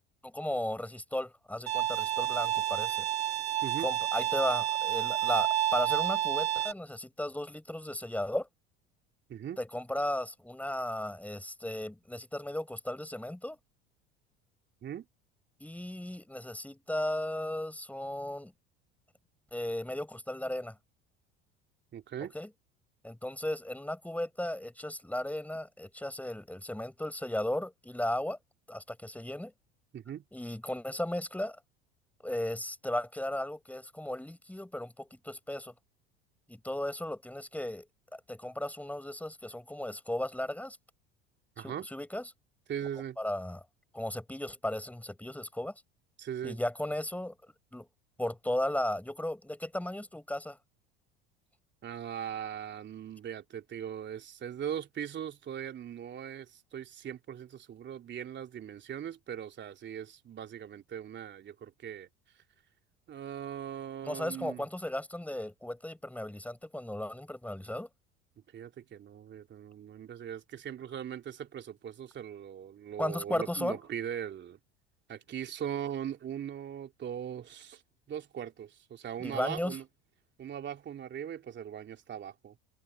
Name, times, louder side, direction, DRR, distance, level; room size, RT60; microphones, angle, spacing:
voice 1, 0.2-3.1 3.8-8.5 9.6-13.6 15.6-18.5 19.5-20.8 22.3-22.5 23.0-28.4 28.7-29.5 30.3-31.6 32.2-35.7 36.5-37.9 38.1-40.8 41.6-42.3 43.2-43.6 43.9-45.7 46.4-47.3 47.7-47.9 48.2-50.6 64.0-67.9 73.0-73.8 79.2-79.8, left 1 dB, 5° left, 6.5 m, -35 dB
Bowed string instrument, 1.7-6.7, right 12 dB, 80° right, 1.9 m, -29 dB
voice 2, 21.9-22.3 29.9-30.2 41.6-41.9 42.7-43.2 46.2-46.6 51.8-62.1 63.1-64.7 68.5-74.6 75.1-77.8 78.1-79.8 80.4-82.5, right 9 dB, 35° right, 3.3 m, -40 dB
open air
figure-of-eight pair, 65°, 31 cm